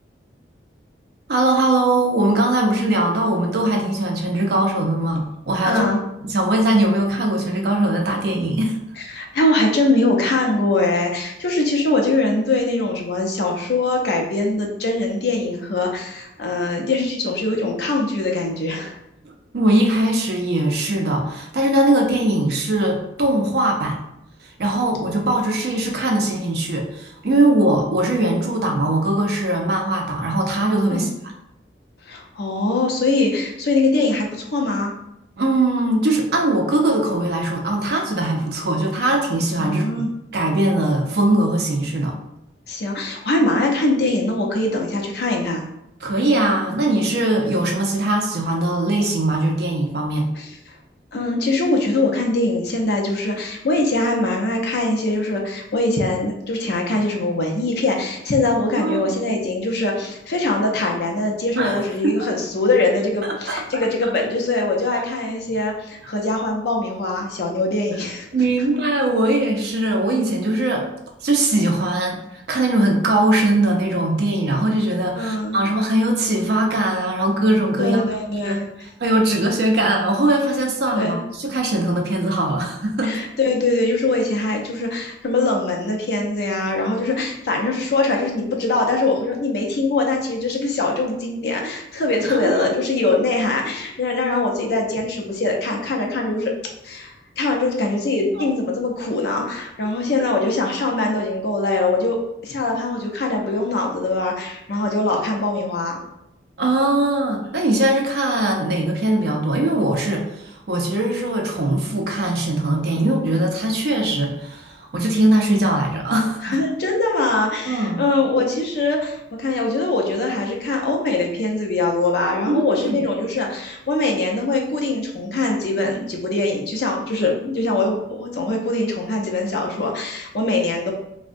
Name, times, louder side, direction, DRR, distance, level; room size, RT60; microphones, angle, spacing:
voice 1, 1.3-5.9 6.2-8.8 19.5-24.0 24.6-31.1 35.4-39.9 40.3-42.1 46.0-50.3 58.7-59.2 61.6-61.8 62.0-62.1 63.5-63.6 68.3-70.9 71.2-72.2 72.5-78.0 78.4-78.6 79.0-83.1 92.3-92.6 106.6-116.6 117.7-118.0 122.5-123.0, right 1 dB, 60° right, 1 dB, 0.4 m, -20 dB
voice 2, 5.6-6.0 9.0-19.0 30.9-31.1 32.1-34.9 39.6-40.1 42.7-45.6 50.4-50.5 51.1-68.3 74.5-74.6 75.1-75.6 77.8-78.9 80.9-81.2 83.0-96.5 96.8-102.2 102.4-106.0 116.4-130.9, left 2 dB, 60° left, 0 dB, 0.5 m, -22 dB
3.4 x 2.1 x 2.5 m, 0.83 s
head